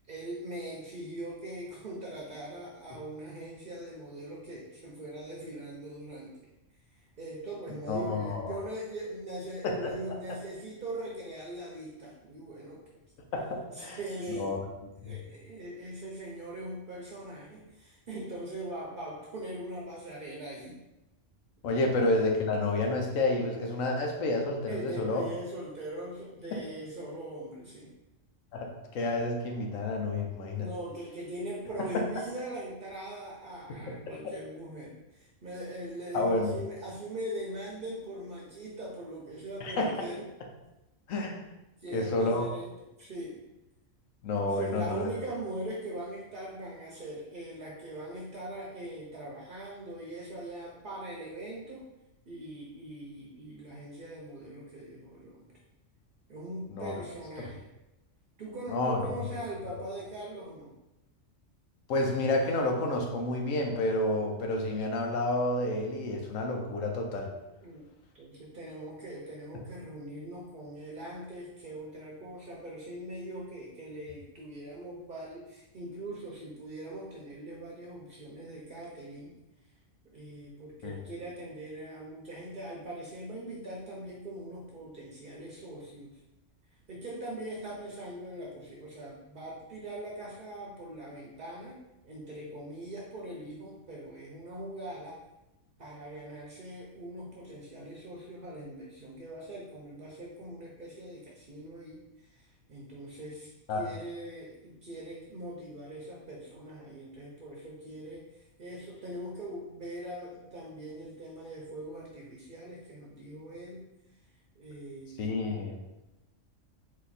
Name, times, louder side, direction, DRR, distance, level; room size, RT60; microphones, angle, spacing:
voice 1, 0.1-6.3 6.9-12.8 13.7-14.5 15.0-20.8 24.7-27.9 30.5-40.3 41.8-42.7 43.0-43.4 44.5-51.8 52.3-55.5 56.3-57.6 58.4-60.7 67.6-67.8 68.1-79.4 80.0-86.2 86.9-95.2 95.8-113.9 114.5-115.3, right 1 dB, 45° right, -3 dB, 0.8 m, -41 dB
voice 2, 7.9-8.5 9.6-9.9 13.3-14.0 14.3-14.6 15.0-15.2 21.6-25.2 26.5-26.6 28.5-30.7 31.9-32.1 33.7-34.0 36.1-36.6 39.6-40.0 41.1-41.4 41.9-42.5 44.2-45.1 56.7-56.9 58.7-59.3 61.9-67.3 69.5-69.6 80.8-81.0 103.7-103.9 115.2-115.8, left 2 dB, 90° left, 1 dB, 1.2 m, -30 dB
4.2 x 2.7 x 4.1 m, 0.96 s
omnidirectional pair, 1.3 m